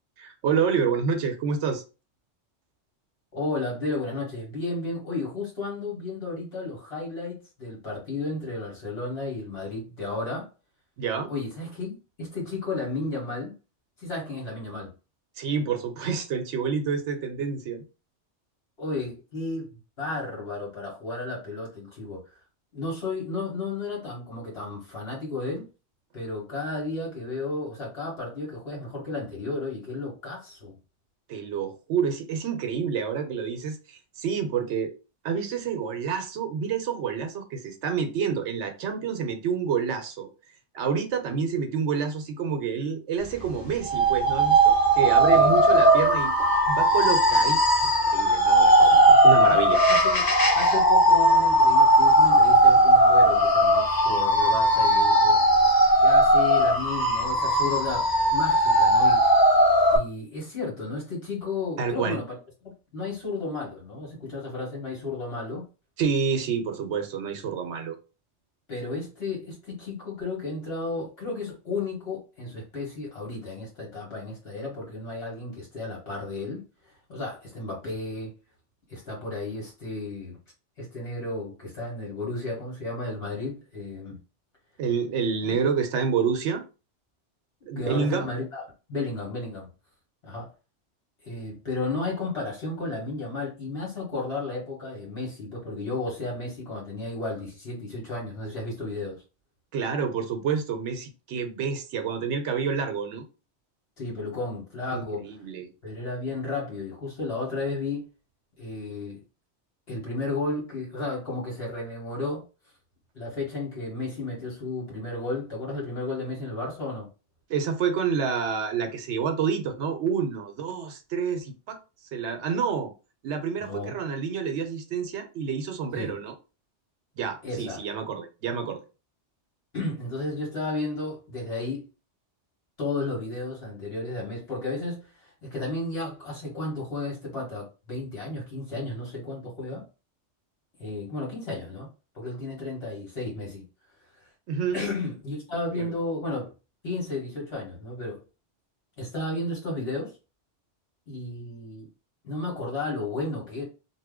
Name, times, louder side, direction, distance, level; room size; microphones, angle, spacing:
voice 1, 0.2-1.8 11.0-11.3 15.4-17.8 31.3-34.9 35.2-40.3 40.7-46.3 46.7-48.9 49.2-49.8 61.8-62.2 66.0-68.0 84.8-86.6 87.6-88.3 99.7-103.2 104.9-105.7 117.5-121.8 122.1-122.9 123.2-126.3 127.2-128.8 144.5-144.8 145.7-145.9, right 6 dB, 85° right, 0.9 m, -28 dB
voice 2, 3.3-10.5 11.3-13.5 14.0-14.9 18.8-22.2 22.7-25.7 26.1-30.7 45.3-45.5 48.8-49.2 49.4-49.6 49.9-55.4 56.0-59.2 59.9-62.4 62.9-65.6 68.7-78.3 78.9-80.4 80.8-84.2 85.5-85.6 87.8-88.6 88.9-89.7 90.2-90.5 91.2-99.2 104.0-105.3 105.8-108.0 108.6-109.2 109.9-112.4 113.1-117.1 123.6-123.9 125.9-126.2 127.4-127.8 129.7-131.9 132.8-139.8 140.8-141.9 142.1-143.6 144.2-144.3 144.7-146.5 146.8-148.2 149.0-150.1 151.1-151.9 152.2-153.6, left 3 dB, 65° left, 1.4 m, -33 dB
sound 1, 43.9-60.0, right 1 dB, 35° left, 0.3 m, -18 dB
2.7 x 2.1 x 3.5 m
omnidirectional pair, 1.2 m